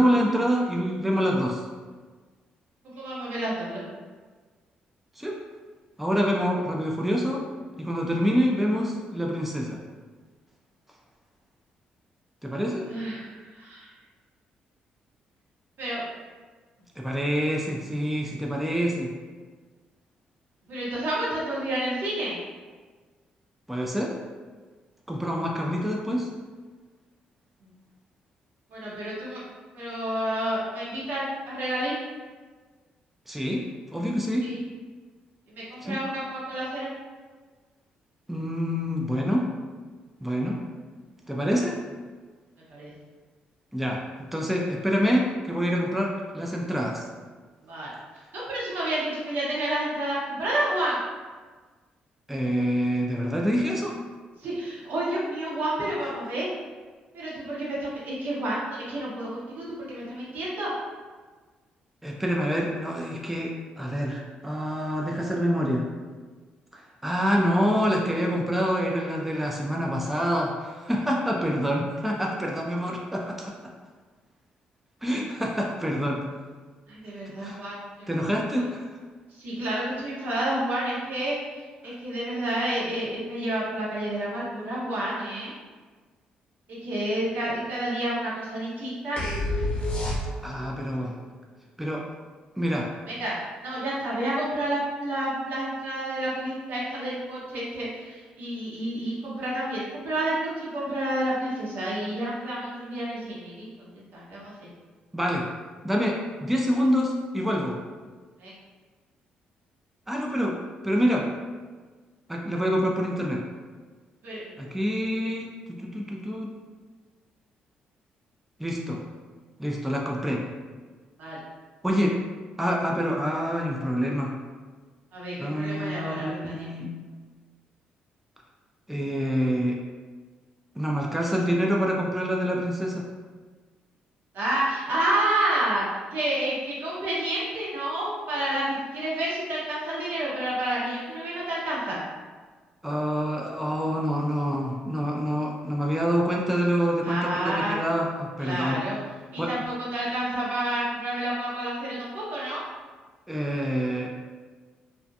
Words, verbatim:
la entrada y vemos las dos. ¿Cómo vamos a ver las dos? Sí. Ahora vemos Rápido y Furioso y cuando termine vemos La Princesa. ¿Te parece? Pero... ¿Te parece? Sí, sí te parece. Pero entonces vamos a estar todo el día en el cine. ¿Puede ser? ¿Compramos más cabritas después? Bueno, pero tú... Pero... Uh, ¿me invitas a regalar? Sí, obvio que sí. Sí. ¿Y me compras sí. una Coca-Cola cero? Mmm, bueno. Bueno. ¿Te parece? Ya, entonces espérame que voy a ir a comprar las entradas. Vale. No, pero si me habías dicho que ya tenía las entradas compradas, Juan. Eh, ¿de verdad te dije eso? Sí. Oye, Dios mío, Juan, pero vamos a ver. Pero tú, ¿por qué me estás mintiendo? Es que, Juan, es que no puedo contigo, ¿tú por qué me estás mintiendo? Espérame, a ver, no, es que, a ver, uh, deja hacer memoria. Ah, no, las que había comprado eran las de la semana pasada. Perdón, perdón, mi amor. Perdón. De verdad, Juan. ¿Te enojaste? Sí, claro que estoy enfadada, Juan. Es que, es que de verdad eh, eh, me lleva por la calle de la amargura, Juan, ¿eh? Es que cada, cada día es una cosa distinta. Ah, pero... Pero, mira... Venga, no, ya está. Voy a comprar la, la, la entrada de la película esta del coche este y, y, y comprar también. Comprar la del coche y comprar la de la princesa y ya quedamos un día en el cine. ¿Listo? Ya está, ¿qué vamos a hacer? Vale, dame diez segundos y vuelvo. ¿Eh? Ah, no, pero, pero mira, la voy a comprar por internet. Pero... Aquí... Tu, tu, tu, tu, tu. Listo, listo, la compré. Oye, ah, ah, pero ah, hay un problema. A ver, ¿qué ah, problema hay ahora? Eh, no me alcanza el dinero para comprar la de la princesa. Ah, ah, qué, qué conveniente, ¿no? Para la, ¿quieres ver si te alcanza el dinero? Pero para la que yo creo que no te alcanza. Uh, oh, no, no, no, no, no me había dado cuenta de lo de cuánta plata ah, me quedaba. Perdón. Claro, y bueno, tampoco te alcanza para comprarme la Coca-Cola cero tampoco, ¿no? Eh,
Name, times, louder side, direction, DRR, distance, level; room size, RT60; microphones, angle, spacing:
voice 1, 0.0-1.6 5.2-5.4 6.0-7.4 7.8-9.8 12.4-12.9 17.0-19.1 23.7-24.1 25.1-26.3 33.3-33.7 33.9-34.5 35.8-36.0 38.3-39.5 40.2-40.6 41.3-41.8 43.7-44.0 44.3-47.0 52.3-53.9 62.0-65.9 66.7-73.5 75.0-76.2 77.3-77.6 78.1-78.9 81.8-81.9 90.4-91.1 91.8-92.1 92.6-92.9 105.1-105.5 105.8-107.8 110.1-110.6 110.8-111.3 112.3-113.4 114.6-115.5 115.8-116.5 118.6-119.0 119.6-120.4 121.8-122.2 122.6-124.3 125.4-126.9 128.9-129.8 130.8-133.0 142.8-148.8 149.4-149.5 153.3-154.1, equal, 5° right, -1 dB, 0.3 m, -26 dB
voice 2, 2.8-3.8 12.9-13.9 15.8-16.0 20.7-22.4 28.7-29.4 29.7-32.0 34.4-34.6 35.5-36.9 40.4-40.5 41.4-41.6 42.7-42.9 47.6-47.9 48.3-51.0 54.4-56.5 57.1-60.7 76.9-77.7 78.5-78.6 79.4-81.4 81.8-85.5 86.7-89.2 91.0-91.1 93.1-93.3 93.6-104.7 108.4-108.5 114.2-114.4 121.2-121.4 125.1-126.7 134.3-142.0 147.0-147.8 148.4-149.0 149.3-152.6, right 1 dB, 70° right, -6 dB, 0.9 m, -30 dB
sound 1, 89.2-90.7, left 1 dB, 30° left, 0.7 m, -28 dB
2.4 x 2.1 x 2.6 m, 1.4 s
supercardioid pair, 65°, 3 cm